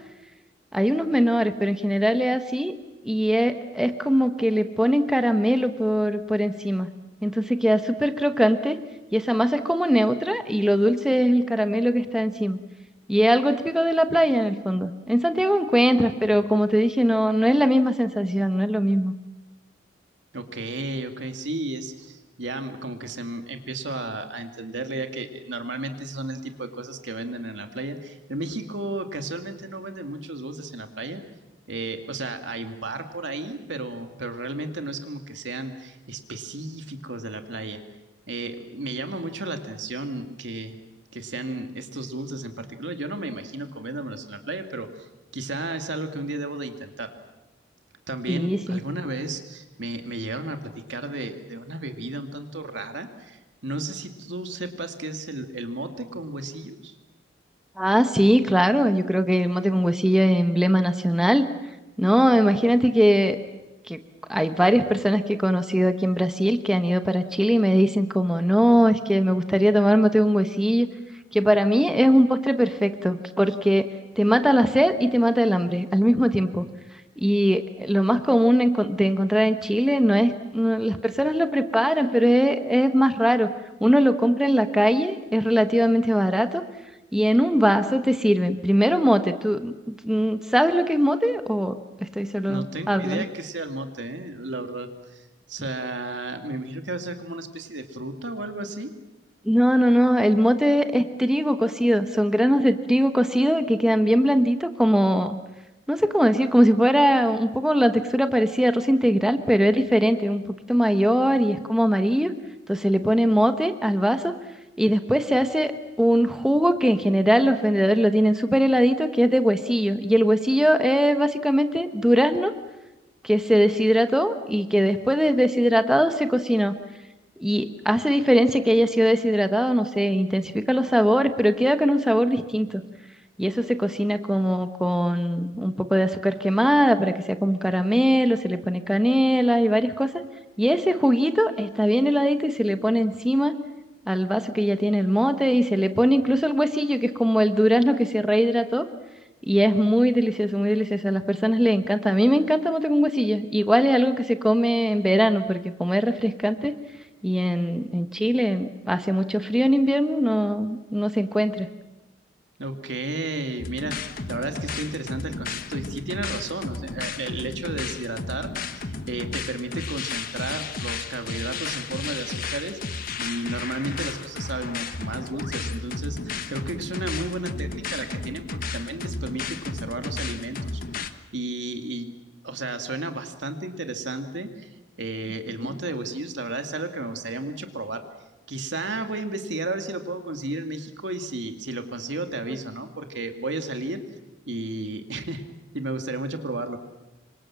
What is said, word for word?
Hay unos menores, pero en general es así y es, es como que le ponen caramelo por, por encima. Entonces queda súper crocante y esa masa es como neutra y lo dulce es el caramelo que está encima. Y es algo típico de la playa en el fondo. En Santiago encuentras, pero como te dije, no, no es la misma sensación, no es lo mismo. Ok, ok, sí, es ya como que se m- empiezo a, a entenderle, ya que normalmente esos son el tipo de cosas que venden en la playa. En México casualmente no venden muchos dulces en la playa. Eh, o sea, hay un bar por ahí, pero, pero realmente no es como que sean específicos de la playa. Eh, me llama mucho la atención que, que sean estos dulces en particular. Yo no me imagino comiéndomelos en la playa, pero quizá es algo que un día debo de intentar. Sí, También sí. alguna vez me, me llegaron a platicar de, de una bebida un tanto rara. No sé si tú sepas qué es el, el mote con huesillos. Ah, sí, claro, yo creo que el mote con huesillo es emblema nacional, ¿no? Imagínate que, que hay varias personas que he conocido aquí en Brasil que han ido para Chile y me dicen como, no, es que me gustaría tomar mote con huesillo, que para mí es un postre perfecto, porque te mata la sed y te mata el hambre al mismo tiempo. Y lo más común enco- de encontrar en Chile no es, no- las personas lo preparan, pero es, es más raro. Uno lo compra en la calle, es relativamente barato y en un vaso te sirven primero mote. ¿Tú mm, sabes lo que es mote o estoy solo No tengo hablando? idea qué sea el mote, ¿eh? La verdad. O sea, me imagino que debe ser como una especie de fruta o algo así. No, no, no, el mote es trigo cocido, son granos de trigo cocido que quedan bien blanditos como, no sé cómo decir, como si fuera un poco la textura parecida a arroz integral, pero es diferente, un poquito mayor y es como amarillo. Entonces le pone mote al vaso y después se hace un jugo que en general los vendedores lo tienen súper heladito, que es de huesillo. Y el huesillo es básicamente durazno que se deshidrató y que después de deshidratado se cocinó. Y hace diferencia que haya sido deshidratado, no sé, intensifica los sabores, pero queda con un sabor distinto. Y eso se cocina como con un poco de azúcar quemada para que sea como un caramelo, se le pone canela y varias cosas. Y ese juguito está bien heladito y se le pone encima al vaso que ya tiene el mote y se le pone incluso el huesillo, que es como el durazno que se rehidrató. Y es muy delicioso, muy delicioso. A las personas les encanta. A mí me encanta mote con huesillo. Igual es algo que se come en verano porque como es refrescante y en, en Chile hace mucho frío en invierno, no, no se encuentra. Ok, mira, la verdad es que está interesante el concepto y sí tienes razón, o sea, el hecho de deshidratar eh, te permite concentrar los carbohidratos en forma de azúcares y normalmente las cosas saben mucho más dulces, entonces creo que es una muy buena técnica la que tienen porque también les permite conservar los alimentos y, y, o sea, suena bastante interesante eh, el mote de huesillos, la verdad es algo que me gustaría mucho probar. Quizá voy a investigar a ver si lo puedo conseguir en México y si, si lo consigo te aviso, ¿no? Porque voy a salir y, y me gustaría mucho probarlo.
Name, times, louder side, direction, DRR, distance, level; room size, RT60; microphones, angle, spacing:
voice 1, 0.7-2.8 3.0-6.9 7.2-8.8 9.1-12.6 13.1-19.1 48.3-48.8 57.8-61.5 62.0-63.4 63.9-64.0 64.3-70.9 71.3-73.9 74.2-76.6 77.2-83.5 83.8-86.6 87.1-89.7 90.0-93.2 99.4-105.4 105.9-112.3 112.7-114.3 114.8-115.7 116.0-122.5 123.2-126.8 127.4-132.8 133.4-140.1 140.6-143.6 144.1-148.9 149.5-156.7 157.2-161.7, equal, 5° right, 8 dB, 1.1 m, -21 dB
voice 2, 20.3-31.2 31.7-37.8 38.3-40.7 41.1-45.1 45.3-47.1 48.1-57.0 92.5-98.9 162.6-163.9 164.3-178.5 178.7-182.1 182.4-184.7 185.0-188.0 188.5-194.0 194.5-195.4 195.7-196.8, right 2 dB, 85° right, 7 dB, 2.4 m, -33 dB
sound 1, 163.6-181.1, left 4 dB, 50° left, 1.2 m, -33 dB
26.5 x 25.0 x 7.6 m, 1.0 s
head